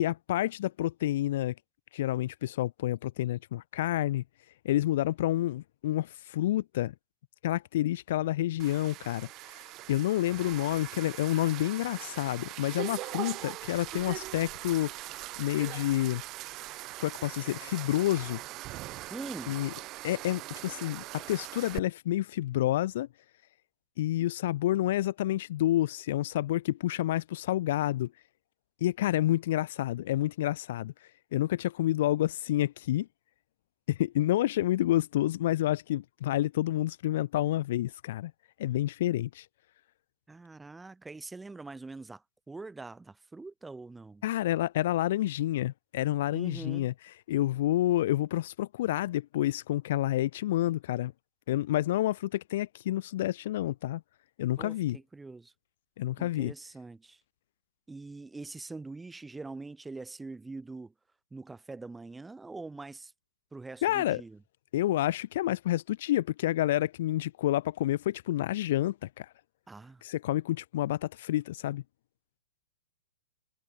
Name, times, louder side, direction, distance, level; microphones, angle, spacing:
voice 1, 0.0-1.5 1.9-4.2 4.6-6.9 7.4-14.9 15.4-16.2 17.0-18.4 19.5-19.7 20.0-23.1 24.0-28.1 28.8-33.1 33.9-38.3 38.6-39.5 44.2-46.9 47.3-51.1 51.5-54.0 54.4-55.0 56.0-56.5 63.8-64.2 64.7-69.3 70.0-71.8, left 14 dB, 60° left, 2.0 m, -29 dB
sound 1, 8.6-21.8, right 18 dB, 30° right, 2.0 m, -41 dB
voice 2, 19.1-19.6 40.3-44.2 46.3-46.9 54.6-55.5 56.2-57.2 57.9-60.9 61.3-63.1 63.5-64.4 69.7-70.0, right 3 dB, 5° right, 5.1 m, -43 dB
hypercardioid pair, 150°, 0 cm